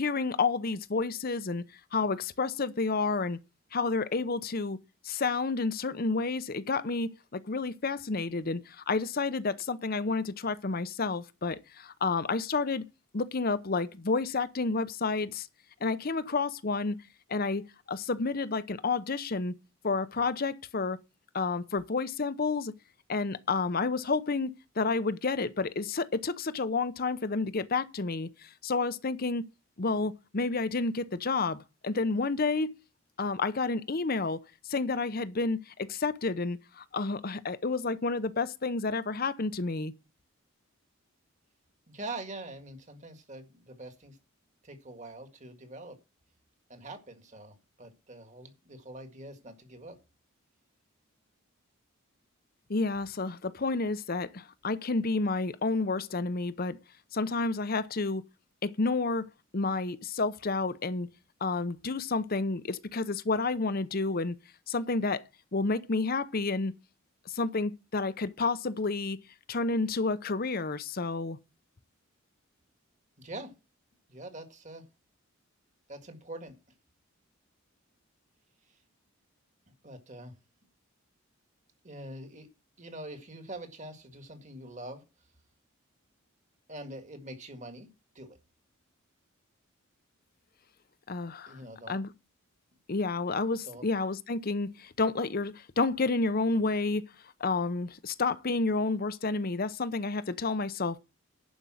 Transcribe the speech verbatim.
hearing all these voices and how expressive they are and how they're able to sound in certain ways, it got me like really fascinated. And I decided that's something I wanted to try for myself. But um, I started looking up like voice acting websites, and I came across one, and I uh, submitted like an audition for a project for um, for voice samples, and um, I was hoping that I would get it, but it, it took such a long time for them to get back to me. So I was thinking, well, maybe I didn't get the job. And then one day, um, I got an email saying that I had been accepted, and uh, it was like one of the best things that ever happened to me. Yeah, yeah. I mean, sometimes the the best things take a while to develop and happen. So, but the whole the whole idea is not to give up. Yeah, so the point is that I can be my own worst enemy, but sometimes I have to ignore my self doubt and um, do something. It's because it's what I want to do and something that will make me happy and something that I could possibly turn into a career. So, Yeah, yeah. That's uh, that's important. But uh, yeah, it, you know, if you have a chance to do something you love and it it makes you money, do it. uh, You know, don't I'm yeah, I was don't. yeah, I was thinking don't let your don't get in your own way. Um, stop being your own worst enemy. That's something I have to tell myself.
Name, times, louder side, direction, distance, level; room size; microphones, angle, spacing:
voice 1, 0.0-1.6 1.9-3.4 3.7-4.8 5.0-12.9 13.1-15.5 15.8-17.0 17.3-17.6 17.9-19.5 19.8-21.0 21.3-22.7 23.1-29.5 29.8-32.7 33.2-34.4 34.7-39.9 52.7-56.8 57.1-58.2 58.6-59.3 59.5-61.1 61.4-64.4 64.7-65.2 65.5-66.7 67.3-69.2 69.5-71.4 91.1-91.6 91.9-92.1 92.9-97.1 97.4-101.0, left 3 dB, 45° left, 0.7 m, -30 dB
voice 2, 41.9-44.2 44.6-46.0 46.7-50.0 73.2-73.5 74.1-74.8 75.9-76.5 79.8-80.3 81.8-82.5 82.8-85.0 86.7-87.9 88.2-88.4 91.5-92.0 93.6-93.9, right 2 dB, 35° right, 1.9 m, -44 dB
11.0 x 5.3 x 7.5 m
head